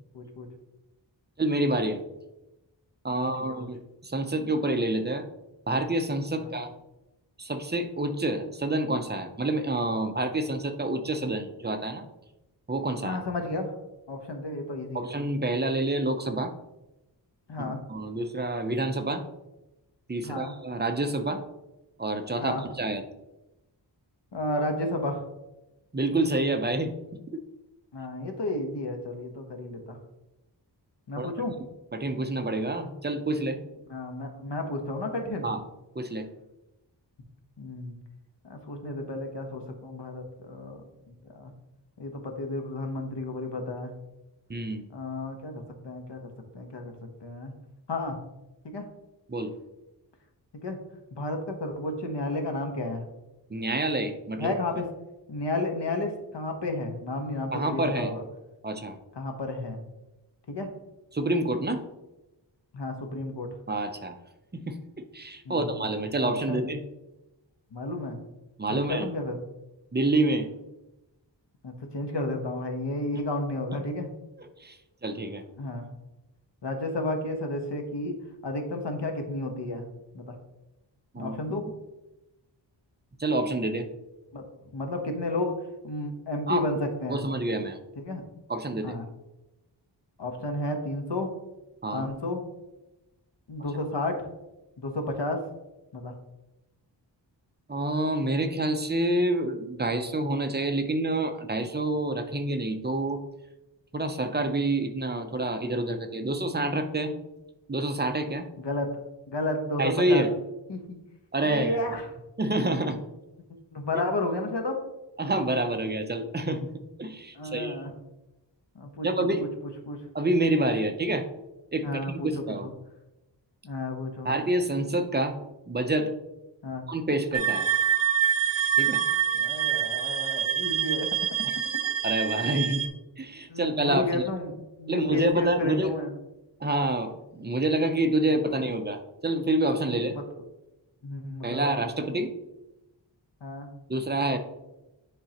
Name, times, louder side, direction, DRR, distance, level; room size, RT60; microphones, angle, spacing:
voice 1, 0.1-0.5 3.1-3.7 6.4-6.7 13.0-13.8 14.1-15.1 17.5-17.8 20.2-20.6 22.4-22.7 24.3-25.2 27.9-30.0 31.1-31.6 33.9-35.5 37.6-38.0 38.4-41.5 42.0-43.9 44.9-47.5 47.9-48.2 48.6-48.8 50.5-50.8 51.1-53.0 54.4-54.9 55.3-58.2 59.1-59.8 60.5-60.7 62.7-63.5 65.4-65.8 66.2-66.6 67.7-68.2 68.7-69.4 71.6-74.1 75.6-75.9 76.6-78.2 78.4-79.9 80.1-80.3 81.2-81.6 84.3-84.4 84.7-85.5 85.8-87.3 88.0-88.2 88.8-89.1 90.2-91.3 91.9-92.4 93.5-94.3 94.8-95.4 95.9-96.1 108.6-108.9 109.3-110.3 110.7-111.0 111.4-112.1 113.7-114.8 117.3-117.9 118.7-119.5 119.9-120.0 121.8-122.7 123.6-124.3 126.6-126.9 129.3-131.2 131.8-131.9 133.5-136.2 138.3-138.4 139.9-140.2 141.0-141.7 143.4-143.7, left 2 dB, 65° left, 4 dB, 1.1 m, -32 dB
voice 2, 1.4-2.0 3.0-5.2 5.7-6.7 7.4-12.0 12.7-13.2 14.9-16.5 17.6-19.2 20.1-21.4 22.0-23.0 25.9-27.4 31.2-31.3 31.9-33.6 35.4-35.6 36.0-36.3 44.5-44.9 49.3-49.5 53.5-54.5 57.5-58.1 58.6-59.0 61.1-61.8 63.7-64.2 64.5-64.8 65.1-66.8 68.6-69.1 69.9-70.5 74.6-74.8 75.0-75.4 81.1-81.3 83.2-83.9 86.5-86.6 87.1-87.8 88.5-88.9 91.8-92.1 97.7-103.2 103.9-107.1 107.7-108.5 109.8-110.3 111.3-111.8 112.4-113.0 115.2-117.8 119.0-119.5 120.1-121.3 121.7-122.7 124.2-125.4 125.7-126.1 126.9-127.7 128.8-129.0 131.4-131.5 132.0-132.9 133.2-134.2 134.9-135.9 136.6-140.1 141.4-142.3 143.9-144.4, right 2 dB, 25° right, 7 dB, 0.6 m, -28 dB
sound 1, 127.3-132.9, right 9 dB, 75° right, 0.7 m, -26 dB
10.0 x 3.7 x 2.9 m, 0.98 s
wide cardioid pair, 85°, 45 cm